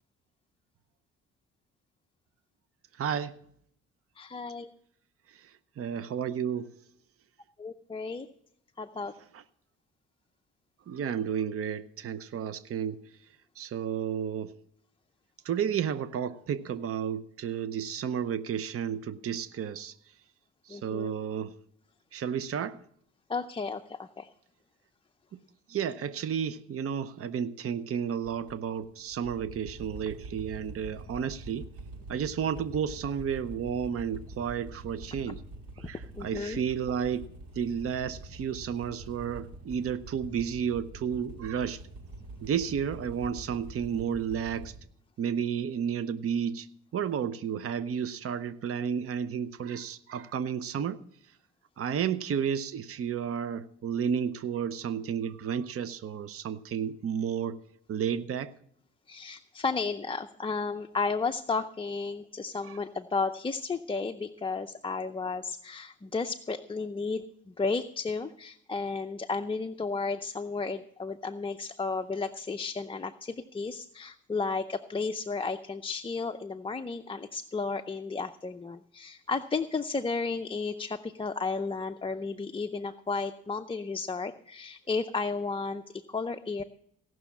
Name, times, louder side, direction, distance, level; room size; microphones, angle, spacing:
voice 1, 3.0-3.3 5.3-6.7 10.9-13.0 13.6-14.6 15.4-19.9 20.7-21.5 22.1-22.8 25.7-31.7 32.1-35.4 35.8-37.3 37.6-41.8 42.4-44.7 45.2-46.7 46.9-51.0 51.8-57.6 57.9-58.5 62.6-62.8, right 8 dB, 50° right, 0.7 m, -32 dB
voice 2, 4.2-4.7 7.6-8.3 8.8-9.1 20.7-21.1 23.3-24.3 36.1-36.6 59.1-86.6, left 4 dB, 15° left, 0.6 m, -33 dB
sound 1, 28.2-44.8, right 2 dB, 80° right, 5.0 m, -45 dB
17.0 x 6.2 x 7.1 m
cardioid pair, 90°, 30 cm